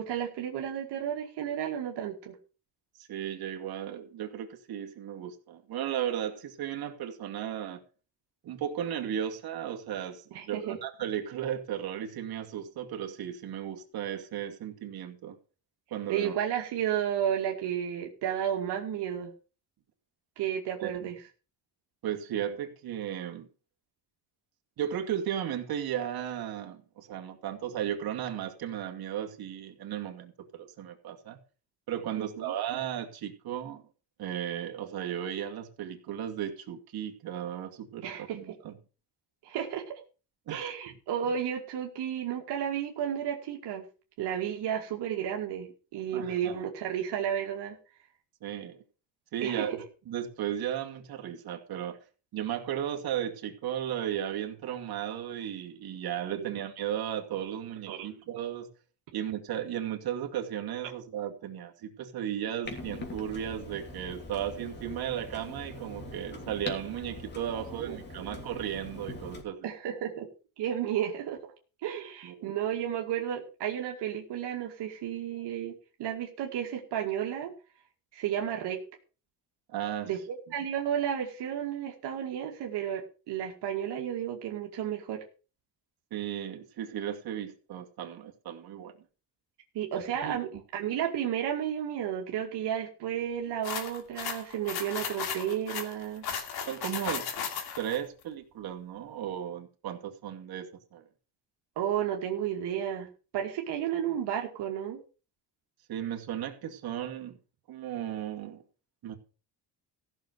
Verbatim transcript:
¿Gustan las películas de terror en general o no tanto? Sí, yo igual, yo creo que sí, sí me gusta. Bueno, la verdad sí soy una persona un poco nerviosa, o sea, s- yo veo una película de terror y sí me asusto, pero sí, sí me gusta ese sentimiento cuando Pero, ¿y veo. cuál ha sido la que te ha dado más miedo que te acuerdes? Pues fíjate que yo creo que últimamente ya, o sea, no tanto, o sea, yo creo nada más que me da miedo así en el momento, pero se me pasa. Pero cuando Ujú. estaba chico, eh, o sea, yo veía las películas de Chucky y quedaba súper traumado. Oh, yo Chucky nunca la vi cuando era chica. La vi ya súper grande y me dio mucha risa, la verdad. Sí, sí, ya des- después ya da mucha risa, pero yo me acuerdo, o sea, de chico lo veía bien traumado y, y ya le tenía miedo a todos los muñequitos y, mucha, y en muchas ocasiones, o sea, tenía así pesadillas bien turbias de que estaba así encima de la cama y como que salía un muñequito debajo de mi cama corriendo y cosas así. Qué miedo. No, yo me acuerdo, hay una película, no sé si la has visto, que es española, se llama REC. Ah, Después sí. salió la versión estadounidense, pero la española yo digo que es mucho mejor. Sí, sí, sí las he visto, están, están muy buenas. Sí, o sea, a mí, a mí la primera me dio miedo, creo que ya después la otra se metió en otro tema. Son como tres películas, ¿no? ¿O cuántas son de esa saga? Oh, no tengo idea. Parece que hay una en un barco, ¿no? Sí, me suena que son como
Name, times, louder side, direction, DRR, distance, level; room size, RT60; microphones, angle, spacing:
voice 1, 0.0-2.4 10.3-10.8 16.1-19.3 20.4-21.2 32.2-32.5 38.0-38.4 39.4-40.0 40.5-43.9 44.2-47.8 49.4-49.8 56.4-56.6 57.9-58.2 60.8-60.9 67.7-68.3 69.6-70.3 70.6-71.4 71.8-77.5 78.1-78.8 80.1-80.2 80.5-85.2 89.7-96.2 101.8-105.0, right 9 dB, 75° right, 1 dB, 2.4 m, -32 dB
voice 2, 3.0-7.8 8.4-15.4 15.9-16.4 20.8-21.1 22.0-23.5 24.8-31.4 31.9-33.8 34.2-38.7 40.5-40.7 46.1-46.6 48.4-48.8 49.3-52.0 52.3-58.7 59.1-69.7 72.2-72.5 79.7-80.1 86.1-88.9 90.2-90.4 96.7-97.3 97.8-101.0 105.9-107.4 107.7-108.6 109.0-109.2, right 10 dB, 60° right, 2 dB, 2.6 m, -35 dB
Clock, 62.6-69.4, left 2 dB, 25° left, 3.2 m, -43 dB
sound 1, 93.6-98.0, left 7 dB, 65° left, 2.7 m, -35 dB
15.5 x 6.5 x 6.6 m, 0.36 s
cardioid pair, 150°, 41 cm